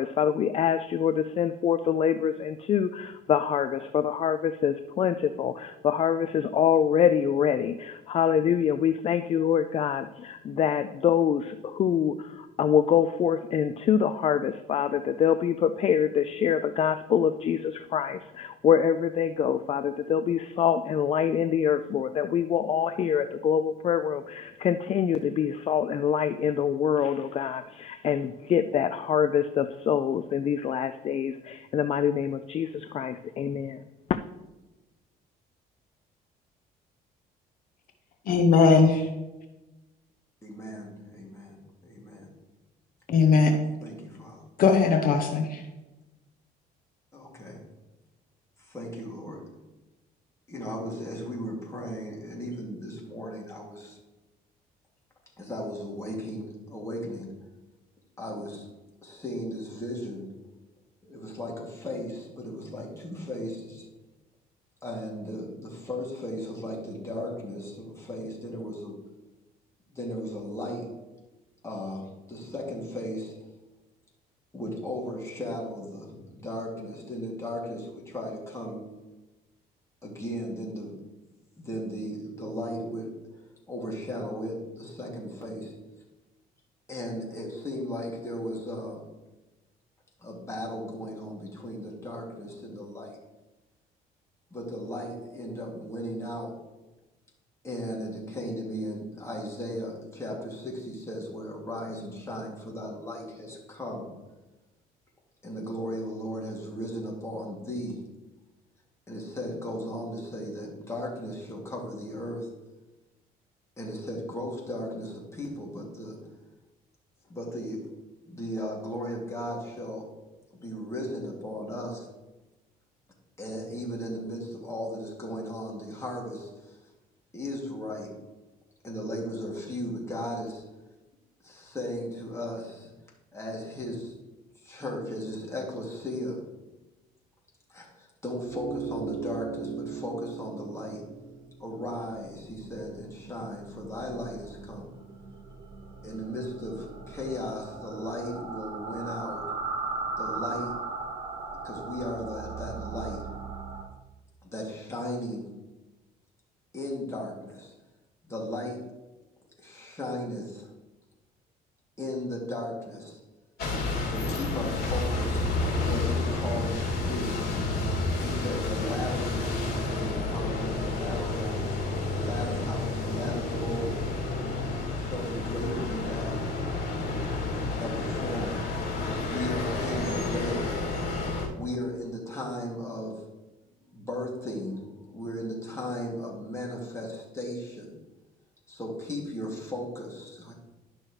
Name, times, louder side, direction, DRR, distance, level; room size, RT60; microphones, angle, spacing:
voice 1, 0.0-33.8 34.1-34.2, left 8 dB, 35° left, 11 dB, 0.3 m, -25 dB
voice 2, 38.3-39.1 43.1-43.6 44.6-45.6, left 4 dB, 55° left, 4 dB, 0.8 m, -20 dB
voice 3, 40.4-42.4 43.8-44.4 47.1-47.6 48.6-49.4 50.5-54.0 55.4-57.3 58.2-58.7 59.0-60.3 61.0-63.9 64.8-69.0 69.9-70.9 71.6-73.3 74.5-78.9 80.0-80.9 81.6-83.1 83.7-85.7 86.9-89.0 90.2-93.2 94.5-96.6 97.6-104.1 105.4-108.0 109.1-112.5 113.8-116.2 117.3-117.9 118.3-120.1 120.5-122.1 123.4-126.8 127.3-128.1 128.8-130.6 131.4-132.9 133.3-134.1 134.6-136.4 137.7-141.0 141.6-144.9 146.0-149.4 150.2-150.8 151.6-153.3 154.4-155.5 156.7-157.7 158.2-158.8 159.6-160.7 162.0-163.2 164.0-167.4 168.1-171.6 172.1-174.1 175.0-176.4 177.8-180.8 181.5-183.2 183.9-188.0 188.7-190.5, left 1 dB, 15° left, -2 dB, 2.5 m, -36 dB
sound 1, 138.4-153.8, right 4 dB, 50° right, 1.9 m, -38 dB
sound 2, 163.6-181.5, left 2 dB, 75° left, 2.5 m, -30 dB
11.5 x 6.1 x 3.2 m, 1.1 s
cardioid pair, 110°, 17 cm